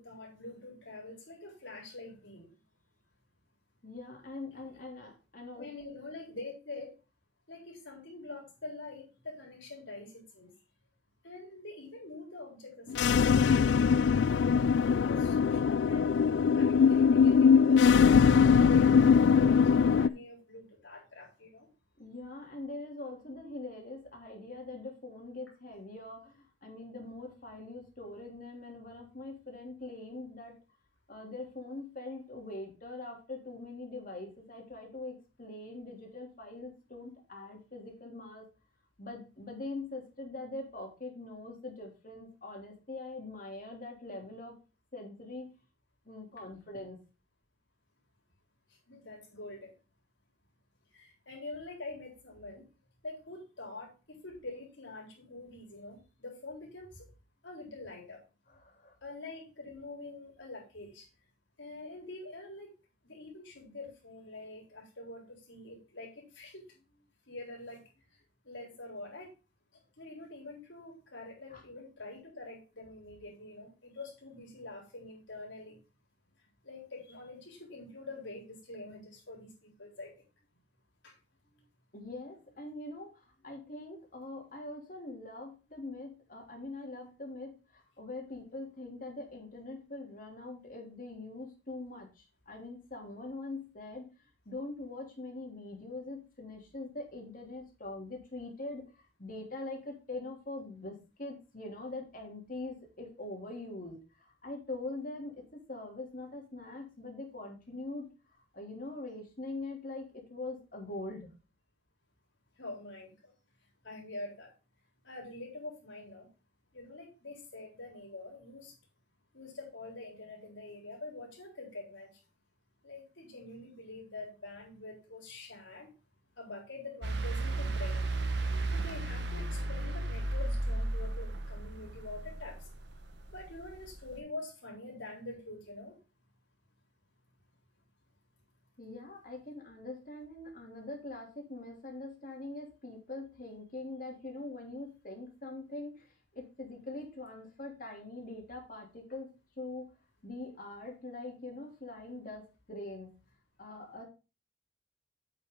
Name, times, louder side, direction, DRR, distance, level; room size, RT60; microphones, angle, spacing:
voice 1, 0.0-2.5 5.6-6.9 7.5-10.5 11.2-14.4 15.0-21.7 48.9-49.7 50.9-52.6 53.0-57.1 57.4-58.2 59.0-61.1 61.6-62.7 63.0-66.6 67.3-67.8 68.4-69.3 70.0-75.8 76.6-80.1 81.0-81.1 112.6-113.3 113.8-114.5 115.0-116.3 116.7-118.7 119.3-122.1 122.8-125.9 126.4-128.0 128.7-132.6 133.3-135.9, left 2 dB, 85° left, 0 dB, 4.0 m, -45 dB
voice 2, 3.8-5.7 22.0-30.5 31.1-38.4 39.0-44.5 44.9-45.5 46.0-47.0 58.5-58.9 71.5-71.6 81.5-81.6 81.9-98.9 99.2-108.1 108.5-111.3 138.8-149.3 149.6-149.8 150.2-153.2 153.6-154.0, left 2 dB, 45° left, 1 dB, 3.0 m, -43 dB
sound 1, 12.9-20.1, left 6 dB, 65° left, 0.3 m, -22 dB
sound 2, 127.0-134.1, right 2 dB, 65° right, 1.2 m, -34 dB
8.1 x 6.9 x 3.7 m, 0.30 s
head